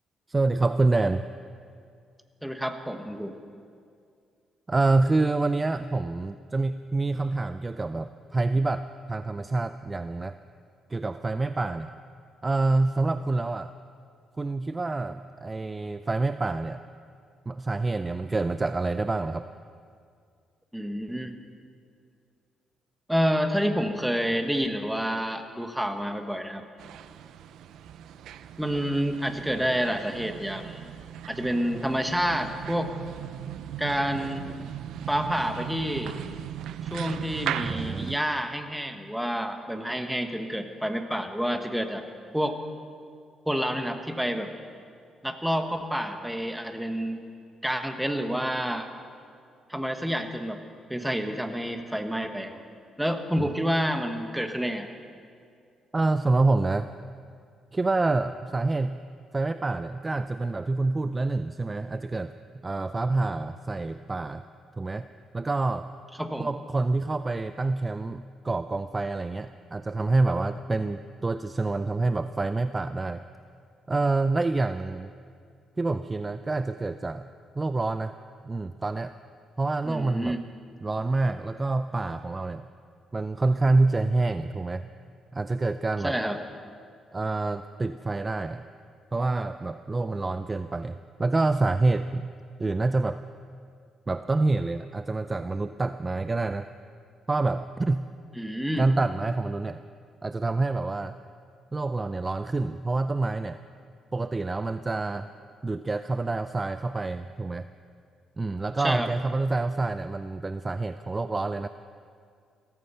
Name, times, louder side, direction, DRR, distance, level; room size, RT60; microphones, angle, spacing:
voice 1, 0.3-1.3 4.7-10.4 10.9-11.9 12.4-13.7 14.4-16.8 17.5-19.5 37.6-38.1 53.4-53.5 55.9-56.9 57.7-59.0 59.3-62.3 62.6-64.4 64.8-65.1 65.3-65.9 66.4-73.2 73.9-75.1 75.8-77.3 77.6-78.2 78.4-79.1 79.6-80.4 80.8-82.7 83.1-84.9 85.3-86.2 87.1-88.6 89.1-92.3 92.6-93.2 94.1-96.7 97.3-98.1 98.8-99.8 100.2-101.2 101.7-103.6 104.1-105.3 105.6-107.7 108.4-111.7, right 3 dB, 25° right, 11 dB, 0.4 m, -27 dB
voice 2, 2.4-3.4 20.7-21.3 23.1-26.6 28.6-30.9 31.3-32.9 33.8-34.5 35.1-36.2 36.9-42.0 42.3-42.6 43.4-44.5 45.2-47.2 47.6-48.9 49.7-50.6 50.9-52.6 53.0-54.9 66.2-66.5 79.8-80.4 86.0-86.4 98.4-98.9 108.8-109.1, equal, 5° right, 7 dB, 1.3 m, -28 dB
sound 1, 26.8-38.2, right 10 dB, 80° right, 0.5 m, -37 dB
17.0 x 14.5 x 5.6 m, 2.3 s
cardioid pair, 90°, 0 cm